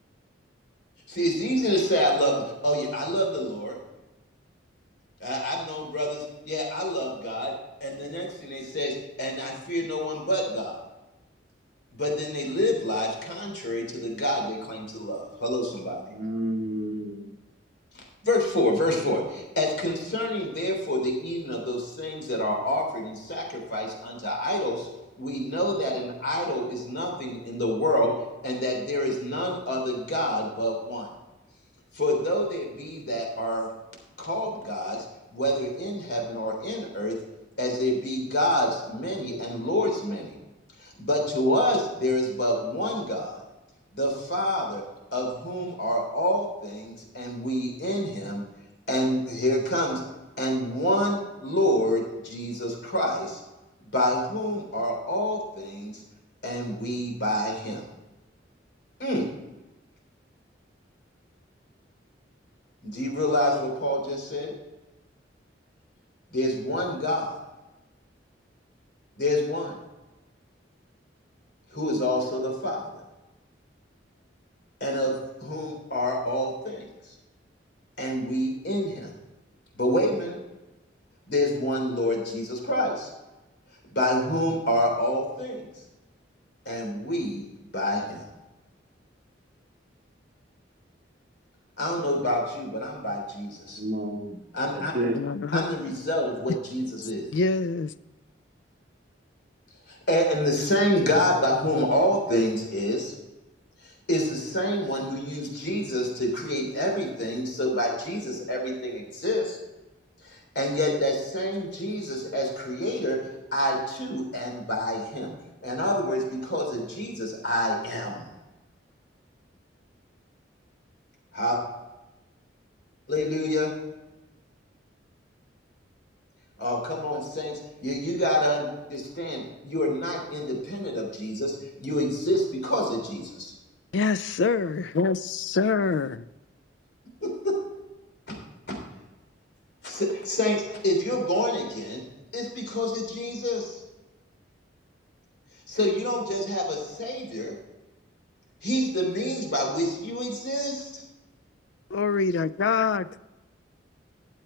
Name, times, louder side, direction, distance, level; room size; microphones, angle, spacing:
voice 1, 1.1-3.8 5.2-7.5 7.8-10.8 11.9-16.0 18.2-24.9 25.2-28.1 28.4-31.1 31.9-33.7 34.2-35.0 35.3-37.2 37.6-40.3 40.8-43.3 43.9-44.8 45.1-48.4 48.9-50.0 50.4-53.4 53.9-56.0 56.4-57.8 59.0-59.3 62.8-64.5 66.3-67.4 69.2-69.8 71.7-72.9 74.8-75.1 75.4-76.9 78.0-79.1 79.8-80.4 81.3-83.1 83.9-85.7 86.7-87.4 87.7-88.3 91.8-93.8 94.5-95.1 95.5-97.3 99.9-103.1 104.1-109.6 110.2-113.2 113.5-115.3 115.6-118.3 121.3-121.6 123.1-123.7 126.6-133.5 137.2-137.3 138.3-138.4 138.7-138.8 139.8-142.0 142.3-143.8 145.7-147.5 148.6-151.0, left 1 dB, 60° left, 3.5 m, -27 dB
voice 2, 16.1-17.3 93.8-94.4 94.7-95.2, right 1 dB, 45° right, 1.4 m, -30 dB
voice 3, 95.2-95.7 97.3-97.9 133.9-136.2 151.9-153.2, left 4 dB, 80° left, 0.4 m, -25 dB
12.5 x 8.1 x 4.3 m
head